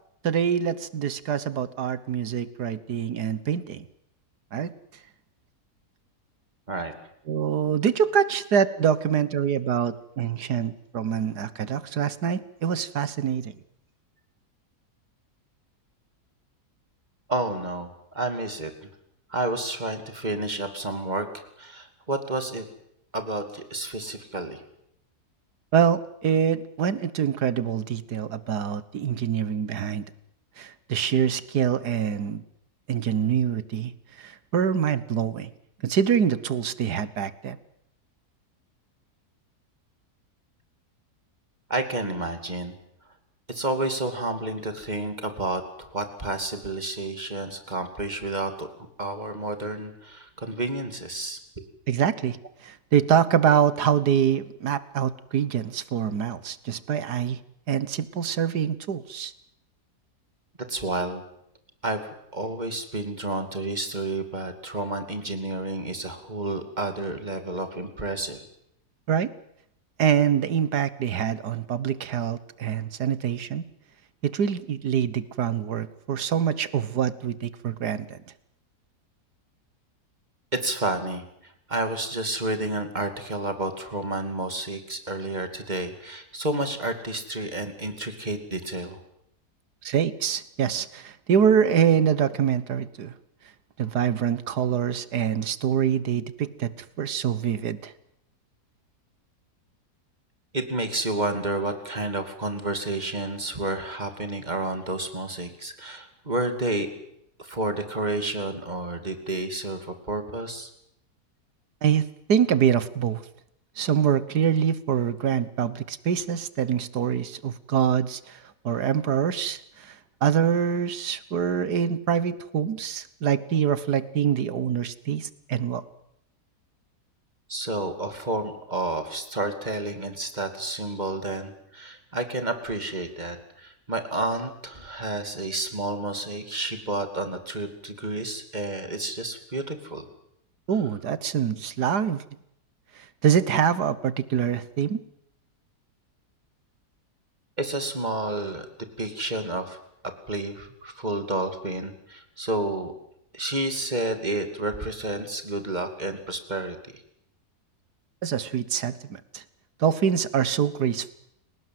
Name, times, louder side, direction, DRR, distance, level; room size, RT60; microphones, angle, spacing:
voice 1, 0.2-3.9 4.5-4.7 7.3-13.5 25.7-30.1 30.6-32.4 32.9-33.9 34.2-35.5 35.8-37.6 51.9-52.4 52.6-57.4 57.7-59.3 69.1-69.3 70.0-73.7 74.2-78.2 89.8-93.1 93.8-96.7 97.0-97.9 111.8-113.2 113.8-118.4 118.7-120.0 120.2-125.8 140.7-142.2 143.2-145.0 158.2-159.4 159.8-161.1, right 8 dB, 75° right, 16 dB, 1.7 m, -25 dB
voice 2, 17.3-18.9 19.3-21.3 21.6-22.6 23.1-24.6 41.7-42.8 43.5-48.7 49.0-51.6 60.7-61.2 61.8-68.4 80.5-89.0 100.5-106.9 107.4-110.7 127.5-140.0 147.6-148.7 149.0-149.8 150.3-152.9 153.3-156.9, right 2 dB, 25° right, 7 dB, 2.8 m, -30 dB
30.0 x 18.5 x 7.8 m, 0.76 s
omnidirectional pair, 1.7 m